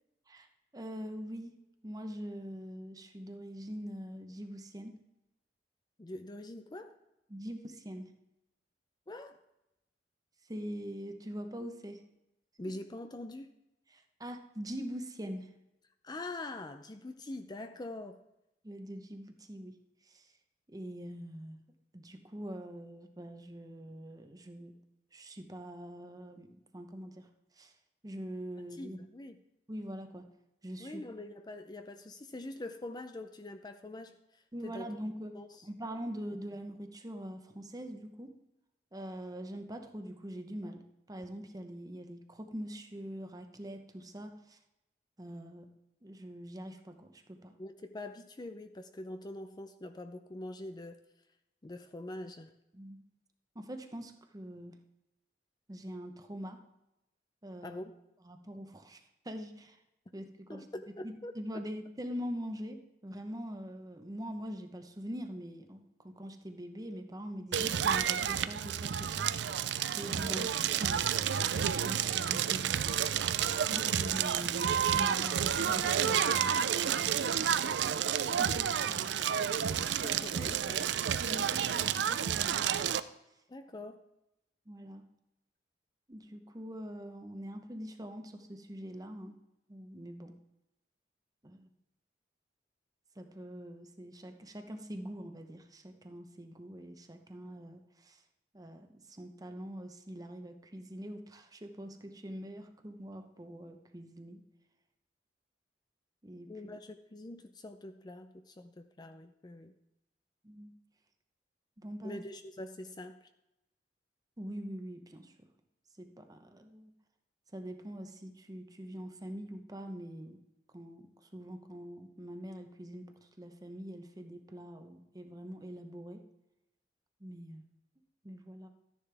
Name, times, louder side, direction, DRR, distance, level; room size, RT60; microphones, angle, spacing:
voice 1, 0.7-5.0 7.3-8.1 10.4-12.0 13.9-15.5 18.6-19.8 20.0-20.3 20.7-21.6 21.9-24.7 25.1-27.3 27.6-27.7 28.0-29.1 29.7-30.2 30.6-31.0 34.5-38.4 38.9-40.8 41.1-44.6 45.2-45.7 46.0-47.5 52.7-53.0 53.5-54.8 55.7-56.6 57.4-57.8 58.2-59.8 60.1-60.7 61.0-69.3 69.9-70.4 70.8-71.1 71.4-72.8 73.6-79.7 80.0-80.2 81.2-82.7 84.7-85.0 86.1-89.4 89.7-90.3 91.4-91.7 93.2-98.2 98.5-104.4 106.2-106.5 110.4-110.7 111.8-112.2 114.4-115.5 116.0-116.9 117.5-120.4 120.7-126.2 127.2-127.6 128.2-128.7, equal, 20° right, 6 dB, 0.9 m, -44 dB
voice 2, 6.0-6.9 9.1-9.4 12.6-13.5 16.0-18.2 28.7-29.4 30.8-34.9 35.3-35.5 47.6-51.0 51.6-52.5 57.6-57.9 60.5-61.6 70.2-70.6 80.0-80.9 83.5-84.0 106.5-109.7 112.0-113.3, left 2 dB, 25° left, 8 dB, 0.5 m, -44 dB
Crackle, 67.5-83.0, right 8 dB, 70° right, 0.4 m, -30 dB
13.5 x 10.0 x 3.4 m, 0.90 s
head